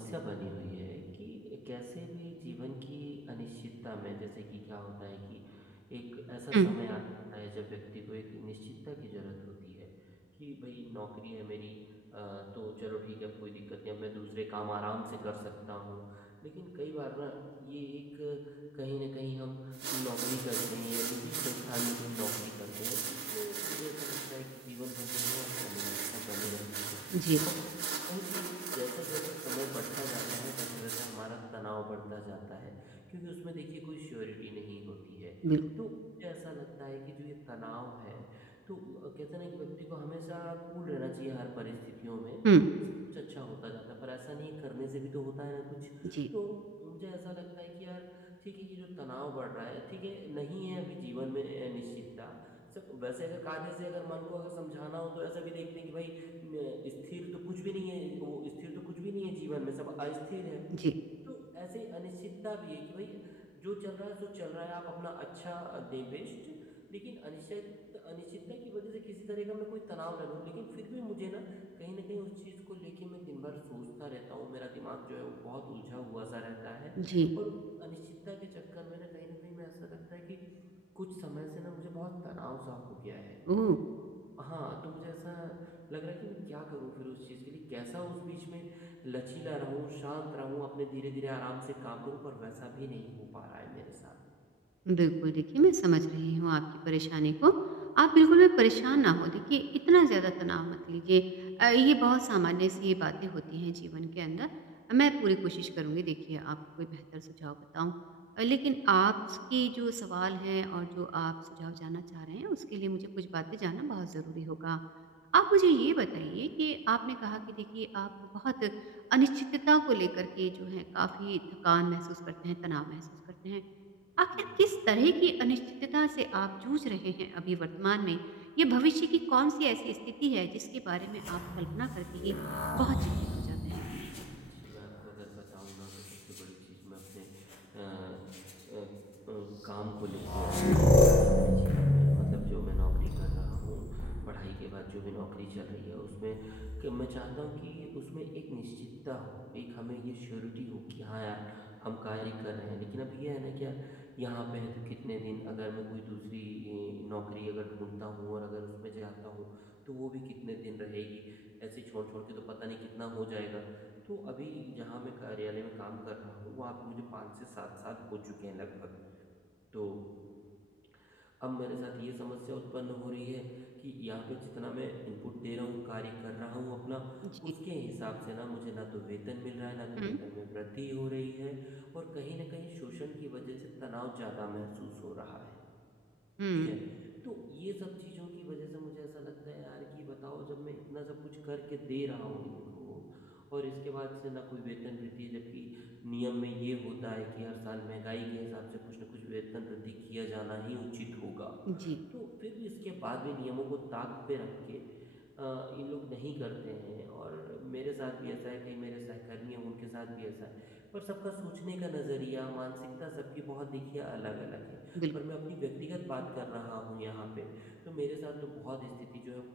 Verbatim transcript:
समस्या बनी हुई है कि कैसे भी जीवन की अनिश्चितता में जैसे कि क्या होता है कि एक ऐसा हुँ, समय आता है जब व्यक्ति को एक निश्चितता की ज़रूरत होती है कि भई नौकरी है मेरी, अ, तो चलो ठीक है, अब कोई दिक्कत नहीं, अब मैं दूसरे काम आराम से कर सकता हूँ। लेकिन कई बार ना ये एक कहीं न कहीं हम नौकरी करते हैं या किसी संस्थान में कोई नौकरी करते हैं, इसमें मुझे ऐसा लगता है कि जीवन भर जो है वो अनिश्चितता बनी रहती है। जी। और कहीं जैसा-जैसा समय बढ़ता जाता है वैसा-वैसा हमारा तनाव बढ़ता जाता है, क्योंकि उसमें देखिए कोई श्योरिटी नहीं होती है। बिल्कुल। तो मुझे ऐसा लगता है कि जो ये तनाव है, तो अ, कहते हैं ना कि व्यक्ति को हमेशा कूल रहना चाहिए हर परिस्थितियों में, हुँ, तो सब कुछ अच्छा होता जाता है, पर ऐसा नहीं है, करने से भी तो होता है ना कुछ। जी। तो मुझे ऐसा लगता है कि यार ठीक है, ये जो तनाव बढ़ रहा है, ठीक है, नहीं है अभी जीवन में अ, निश्चितता। सब वैसे अगर कायदे से अगर मन को अगर समझाना हो तो ऐसा भी देखते हैं कि भाई न स्थिर तो कुछ भी नहीं है, वो स्थिर तो कुछ भी नहीं है जीवन में, सब अस्थिर है। जी। तो ऐसे ही अनिश्चितता भी है कि भाई जो चल रहा है सो चल रहा है, आप अपना अच्छा अ, दें बेस्ट, लेकिन अनिश्चित अनिश्चितता की वजह से किसी तरह का मैं कोई तनाव ना लूँ। लेकिन फिर भी मुझे ना कहीं न कहीं उस चीज़ को लेके मैं दिन भर सोचता रहता हूँ, मेरा दिमाग जो है वो बहुत उलझा हुआ-सा रहता है। जी। और अनिश्चितता के चक्कर में ना कहीं न कहीं मैं ऐसा लगता है कि कुछ समय से ना मुझे बहुत तनाव-सा हो गया है। ओह! हाँ, तो मुझे ऐसा लग रहा है कि मैं क्या करूँ फिर उस चीज़ के लिए? कैसा उस बीच में लचीला रहूँ, शांत रहूँ, अपने धीरे-धीरे आराम से काम करूँ, पर वैसा भी नहीं हो पा रहा है मेरे साथ। बिल्कुल, देखिए मैं समझ रही हूँ आपकी परेशानी को। आप बिल्कुल भी परेशान ना हों, देखिए इतना ज़्यादा तनाव मत लीजिए। अ, ये बहुत सामान्य-सी बातें होती हैं जीवन के अंदर। मैं पूरी कोशिश करूँगी देखिए आपको कोई बेहतर सुझाव बताऊँ। अ, लेकिन आपके जो सवाल हैं और जो आप सुझाव जानना चाह रहे हैं, उसके लिए मुझे कुछ बातें जानना बहुत ज़रूरी होगा। आप मुझे ये बताइए कि आपने कहा कि देखिए आप बहुत अनिश्चितता को लेकर के जो है काफ़ी थकान महसूस करते हैं, तनाव महसूस करते हैं। आखिर किस तरह की अनिश्चितता से आप जूझ रहे हैं अभी वर्तमान में? ये भविष्य की कौन-सी ऐसी स्थिति है जिसके बारे में आप कल्पना करके ही बहुत चिंतित हो जाते हैं? जी, मैं आपको अगर बताऊँ ना तो सबसे बड़ी चीज़ मैं अपने अ अ अ, काम को लेके अपने जीवन में, मतलब जो मैं नौकरी कर रहा हूँ, पढ़ाई के बाद जो भी नौकरी चल रही है उसमें कि मैं चाहता हूँ कि उसमें एक निश्चितता हो, एक हमें ये श्योरिटी हो कि हाँ यार, हम कार्य कर रहे हैं। लेकिन अब ये है ना क्या, यहाँ पे है तो कितने दिन, अगर मैं कोई दूसरी ए, नौकरी अगर ढूँढता हूँ और अगर उसमें जाता हूँ, तो वो भी कितने दिन रहेगी। ऐसे छोड़-छोड़ के तो पता नहीं कितना हो जाएगा। तो अभी जहाँ मैं कार्यालय में काम कर रहा हूँ, वहाँ पे मुझे पाँच से सात साल हो चुके हैं लगभग। तो अब मेरे साथ ये समस्या उत्पन्न हो रही है कि यहाँ पे जितना मैं इनपुट दे रहा हूँ, कार्य कर रहा हूँ अपना, जी। उसके हिसाब से ना मुझे ना तो वेतन मिल रहा है, ना तो हुँ, वेतन में वृद्धि हो रही है, और कहीं न कहीं शोषण की वजह से तनाव ज़्यादा महसूस हो रहा है। ठीक हुँ, है? तो ये सब चीज़ों की वजह से मुझे ऐसा लगता है यार कि बताओ, जब मैं इतना सब कुछ करके दे रहा हूँ इनको, और इसके बाद से ना कोई वेतन वृद्धि है, जबकि नियम में ये होता है कि हर साल महँगाई के हिसाब से कुछ न कुछ वेतन वृद्धि किया जाना ही उचित होगा। जी। तो फिर भी इसके बाद भी नियमों को ताक पे रख के अ, इन लोग नहीं करते हैं, और मेरे साथ भी ऐसा है, कई मेरे सहकर्मी हैं उनके साथ भी ऐसा है। पर सबका सोचने का नज़रिया, मानसिकता सबकी बहुत देखिए अलग-अलग है। पर बिल्कुल। मैं अपनी व्यक्तिगत बात कर रहा हूँ यहाँ पे, तो मेरे साथ तो बहुत स्थिति जो है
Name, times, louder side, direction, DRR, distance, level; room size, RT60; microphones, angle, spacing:
voice 1, 0.0-7.0 7.3-9.9 10.4-11.8 12.1-27.3 28.1-28.5 28.7-35.3 35.8-35.9 36.2-42.4 43.1-60.6 61.3-66.6 66.9-67.7 67.9-77.5 77.8-80.4 81.0-83.4 84.4-94.2 124.3-124.4 134.3-139.0 139.3-168.9 169.7-170.0 170.9-185.6 186.5-186.8 187.2-219.5, equal, 15° right, -2 dB, 1.7 m, -43 dB
sound 1, 19.7-31.1, right 6 dB, 65° right, 1.8 m, -39 dB
voice 2, 27.1-27.4 35.4-35.6 42.4-42.7 46.1-46.3 60.8-60.9 77.0-77.3 83.5-83.8 94.9-97.6 98.0-104.5 104.9-107.9 108.4-111.3 111.6-114.8 115.3-118.7 119.1-123.0 123.4-123.6 124.2-125.6 125.9-128.2 128.6-132.3 132.7-133.8 180.0-180.2 186.4-186.7 201.7-202.0 214.9-215.1, right 5 dB, 80° right, 13 dB, 0.4 m, -29 dB
sound 2, 131.1-135.0 135.7-136.4 137.5-137.6 138.3-138.5 139.6-139.7 139.9-144.4 146.3-147.0, left 1 dB, 35° left, 1.6 m, -29 dB
16.0 x 10.5 x 6.7 m, 2.1 s
head